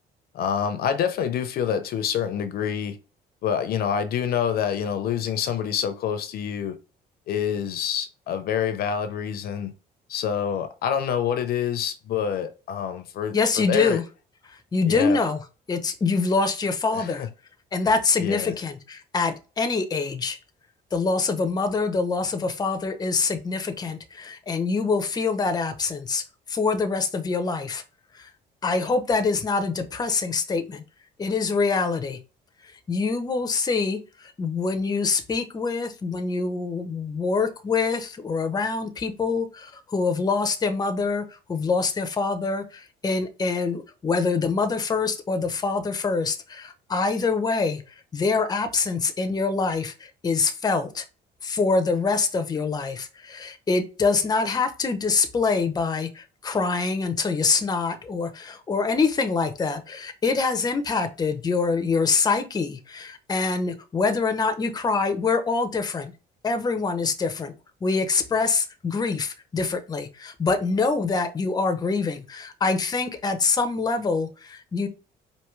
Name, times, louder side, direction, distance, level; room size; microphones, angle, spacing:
voice 1, 0.3-3.0 3.4-6.8 7.3-9.7 10.1-14.0 14.9-15.2 16.9-17.3 18.2-18.6, left 8 dB, 65° left, 0.7 m, -27 dB
voice 2, 13.3-14.0 14.5-15.4 15.7-17.3 17.7-20.4 20.9-26.2 26.5-27.8 28.1-28.3 28.6-30.8 31.2-32.2 32.6-47.8 48.1-51.0 51.4-66.1 66.4-67.5 67.8-74.9, left 4 dB, 25° left, 0.7 m, -25 dB
4.6 x 2.8 x 3.1 m
cardioid pair, 110°, 17 cm